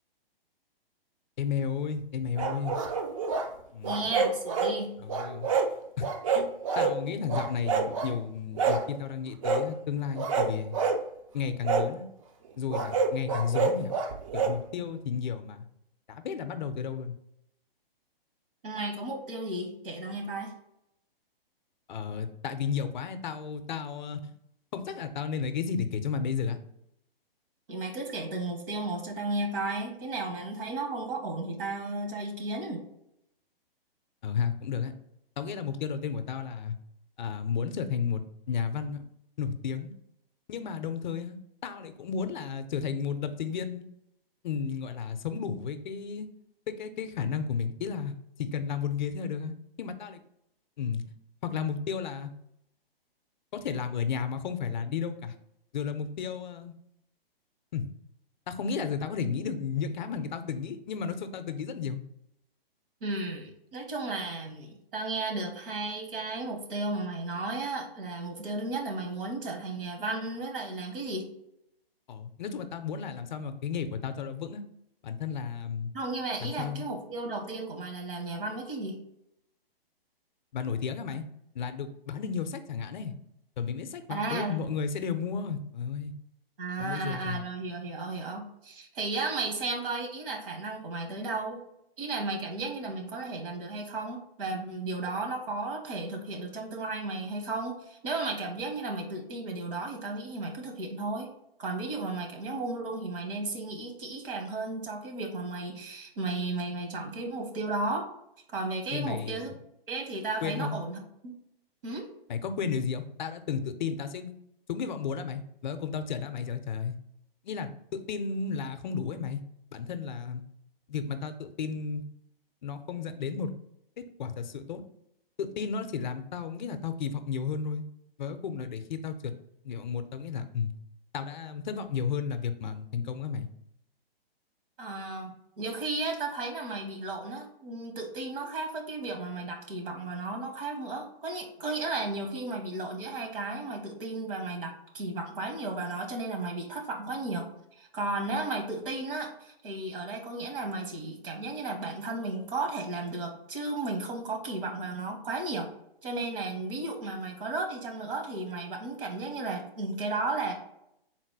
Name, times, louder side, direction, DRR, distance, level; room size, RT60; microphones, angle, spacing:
voice 1, 1.4-2.8 3.7-4.1 5.0-5.5 6.0-6.1 6.3-6.5 6.8-10.8 11.3-12.1 12.6-13.9 14.3-15.7 16.1-17.1 21.9-24.3 24.7-26.6 34.2-34.9 35.4-36.7 37.2-39.0 39.4-39.9 40.5-41.4 41.6-43.8 44.4-46.3 46.7-48.1 48.4-50.2 50.8-51.0 51.4-52.3 53.5-55.3 55.7-56.7 57.7-57.9 58.5-62.0 72.1-74.6 75.0-75.9 76.4-76.9 80.5-81.2 81.5-83.1 83.6-86.1 86.8-87.4 108.9-109.6 110.4-110.8 112.3-114.3 114.7-117.0 117.4-119.4 119.7-120.4 120.9-122.0 122.6-123.5 124.0-124.8 125.4-127.8 128.2-129.3 129.6-130.7 131.1-133.5, left 6 dB, 50° left, 9 dB, 0.5 m, -33 dB
sound 1, 2.4-3.5 3.8-4.8 5.1-5.7 6.0-7.0 7.3-8.1 8.6-8.9 9.4-9.7 10.2-11.0 11.6-11.9 12.7-14.6, right 5 dB, 35° right, 0.4 m, -27 dB
voice 2, 3.8-4.9 18.6-20.5 27.7-32.8 63.0-71.3 75.9-79.0 84.1-84.6 86.6-91.6 92.0-101.3 101.6-108.1 108.5-109.5 109.9-111.4 111.8-112.1 134.8-155.7 156.0-160.5, right 2 dB, 65° right, 3 dB, 1.3 m, -34 dB
4.0 x 2.1 x 4.5 m, 0.78 s
hypercardioid pair, 135°, 30 cm